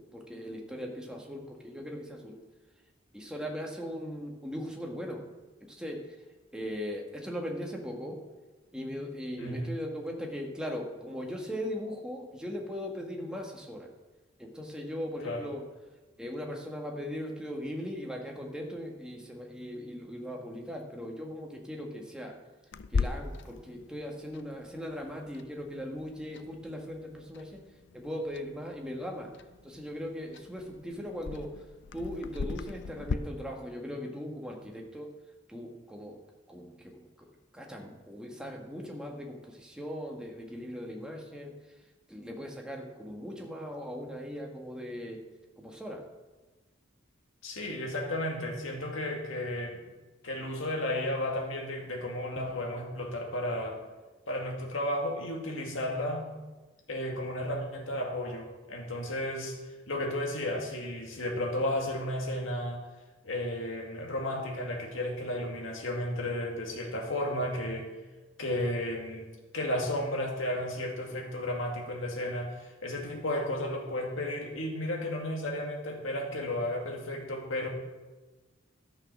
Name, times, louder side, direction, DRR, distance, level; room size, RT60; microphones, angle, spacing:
voice 1, 0.1-2.4 3.1-5.2 5.7-6.0 6.5-8.2 8.7-13.9 14.4-15.6 16.2-22.3 22.9-27.6 27.9-29.3 29.6-31.5 31.9-35.1 35.5-36.2 36.5-37.3 37.5-41.5 42.1-45.2 45.6-46.0, equal, 5° right, 0 dB, 1.6 m, -39 dB
voice 2, 9.4-9.8 15.2-15.5 47.4-49.8 50.2-53.8 54.3-56.3 56.9-59.6 59.9-62.8 63.2-67.9 68.4-69.3 69.5-77.7, left 1 dB, 75° left, 1 dB, 2.2 m, -33 dB
Clock, 22.7-33.1, left 4 dB, 60° left, 0.5 m, -39 dB
13.0 x 6.5 x 6.1 m, 1.2 s
head